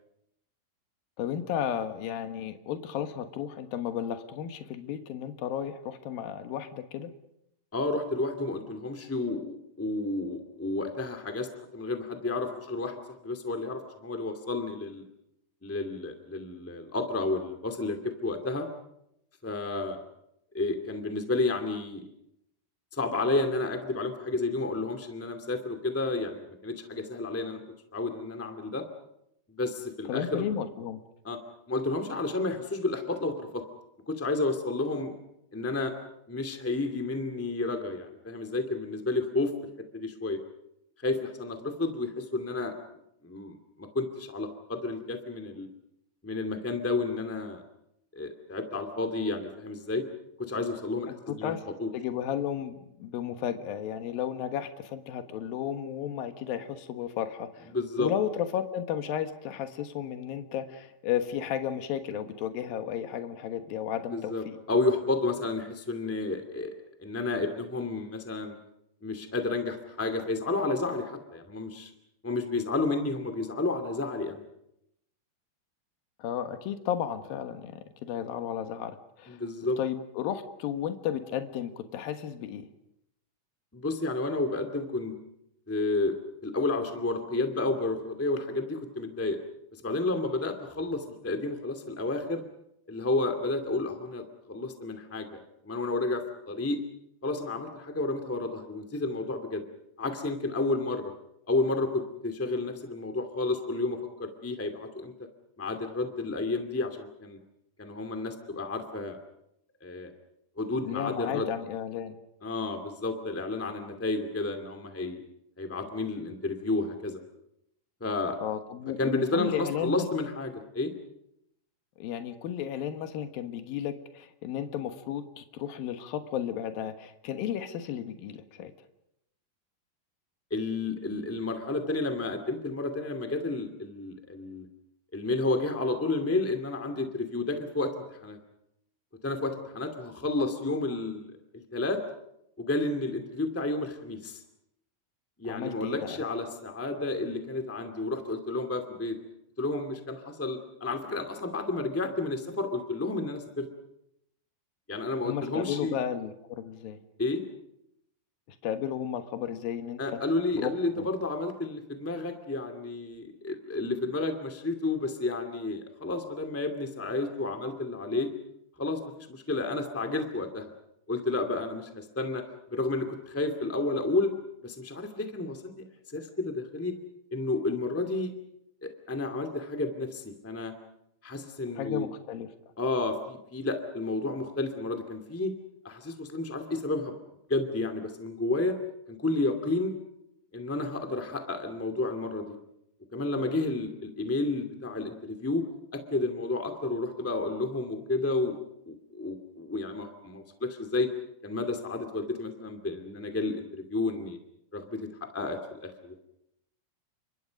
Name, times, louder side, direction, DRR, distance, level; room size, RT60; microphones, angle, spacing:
voice 1, 1.2-7.1 30.1-31.0 51.1-51.6 51.9-57.7 58.0-64.6 76.2-79.4 79.8-82.7 110.8-112.2 118.4-120.1 122.0-128.7 145.5-146.2 155.2-157.0 158.6-160.0 160.6-161.1 181.8-182.5, left 9 dB, 75° left, 8 dB, 3.1 m, -33 dB
voice 2, 7.7-15.1 15.6-18.7 19.4-20.0 20.5-22.0 22.9-27.6 27.9-28.8 29.5-30.4 31.2-31.4 31.7-33.6 34.1-35.2 35.5-35.9 36.3-39.5 39.9-40.4 41.0-42.7 43.2-45.7 46.2-47.6 48.1-50.0 50.4-51.5 51.8-51.9 57.7-58.1 64.1-66.7 67.0-68.5 69.0-71.9 72.2-74.4 79.3-79.8 83.7-85.1 85.7-86.1 86.4-89.4 89.7-92.4 92.9-96.8 97.2-99.6 100.0-101.1 101.5-105.1 105.6-107.4 107.8-109.2 109.8-110.1 110.6-111.5 112.4-115.2 115.6-117.2 118.0-118.4 119.0-120.9 130.5-134.7 135.1-138.4 139.2-142.0 142.6-144.4 145.4-149.2 149.6-153.7 154.9-156.0 157.2-157.4 160.0-168.3 168.8-170.7 171.1-174.3 174.6-175.8 176.1-177.0 177.3-178.3 178.8-180.7 181.2-182.1 182.8-185.5 185.8-187.1 187.5-188.8 189.1-189.9 190.5-192.6 193.1-195.7 195.9-198.6 198.8-201.1 201.4-204.4 204.7-206.2, left 2 dB, 5° left, 5 dB, 1.7 m, -31 dB
30.0 x 25.5 x 5.3 m, 0.79 s
omnidirectional pair, 4.2 m